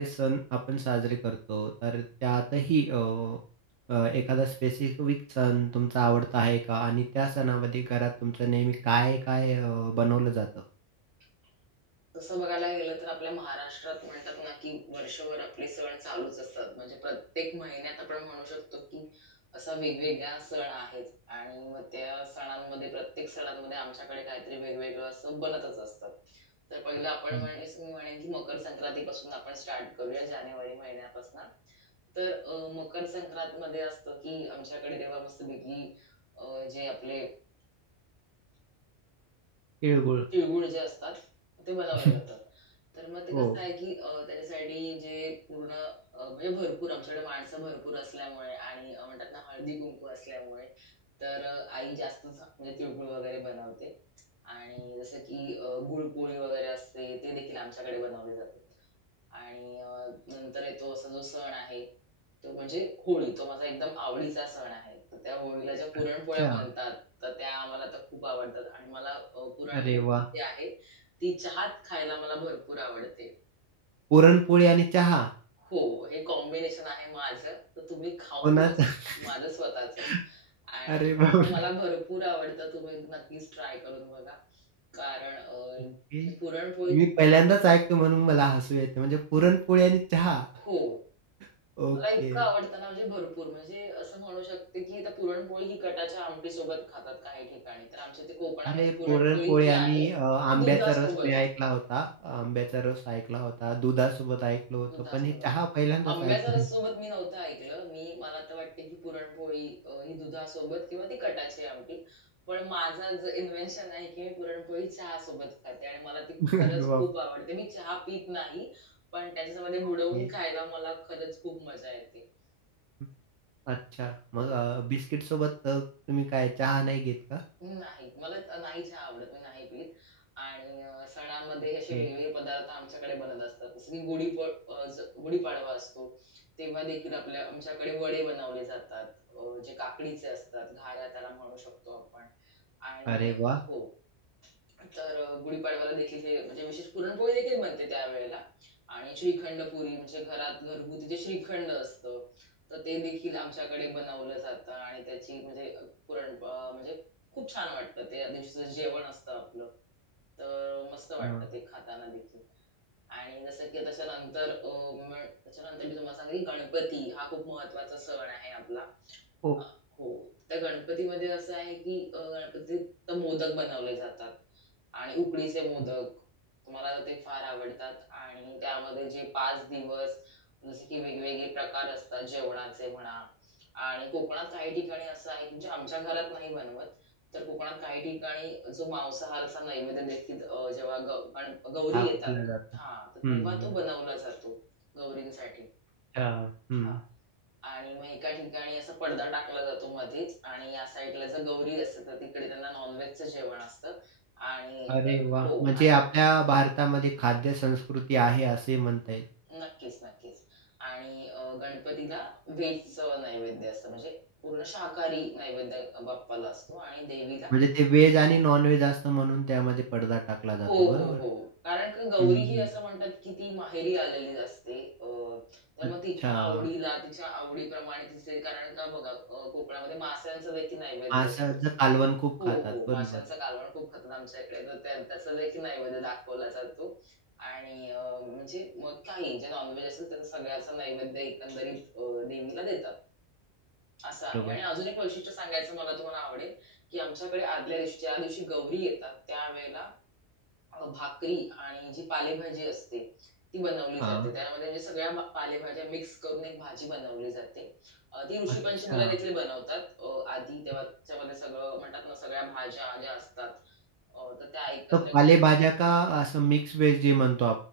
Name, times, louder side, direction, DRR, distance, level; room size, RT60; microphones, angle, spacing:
voice 1, 0.0-3.4 3.9-10.5 27.3-27.4 39.8-40.3 41.9-42.1 43.3-43.6 66.4-66.6 69.7-70.2 74.1-75.3 78.4-79.3 80.0-80.2 80.9-81.6 85.8-85.9 86.1-86.3 86.9-90.5 91.8-92.4 98.7-106.6 116.4-117.0 120.1-120.3 123.7-127.4 131.9-132.1 143.1-143.6 161.2-161.5 169.4-169.6 191.9-192.6 193.2-193.7 196.1-197.0 204.9-209.3 217.5-221.2 222.2-222.6 225.8-225.9 226.2-226.6 231.1-233.2 244.3-244.6 254.0-254.3 258.9-259.1 264.9-267.6, right 6 dB, 85° right, 4 dB, 1.0 m, -25 dB
voice 2, 12.1-26.4 26.7-31.5 32.1-36.1 36.4-37.3 40.3-41.2 41.7-42.4 42.6-50.9 51.2-53.9 54.4-58.5 59.3-61.9 62.4-65.0 65.2-69.9 70.3-73.3 75.7-77.6 77.9-78.8 79.2-80.1 80.7-84.4 84.9-85.9 86.2-86.9 90.6-91.0 91.9-100.1 100.5-101.3 104.9-105.5 106.0-122.2 124.3-124.5 127.6-142.3 142.8-143.4 143.7-143.9 144.8-152.4 152.7-156.9 157.3-159.7 160.4-162.2 163.1-169.2 169.6-169.7 170.0-174.3 174.9-176.1 176.6-183.3 183.7-186.9 187.3-192.4 192.7-194.5 194.9-195.7 196.8-197.0 197.6-205.8 209.5-214.2 214.4-217.5 220.6-231.4 232.4-237.1 237.4-242.9 244.0-249.9 250.7-263.7 264.1-265.1, equal, 50° right, -4 dB, 3.0 m, -36 dB
6.0 x 3.9 x 4.3 m, 0.37 s
omnidirectional pair, 1.2 m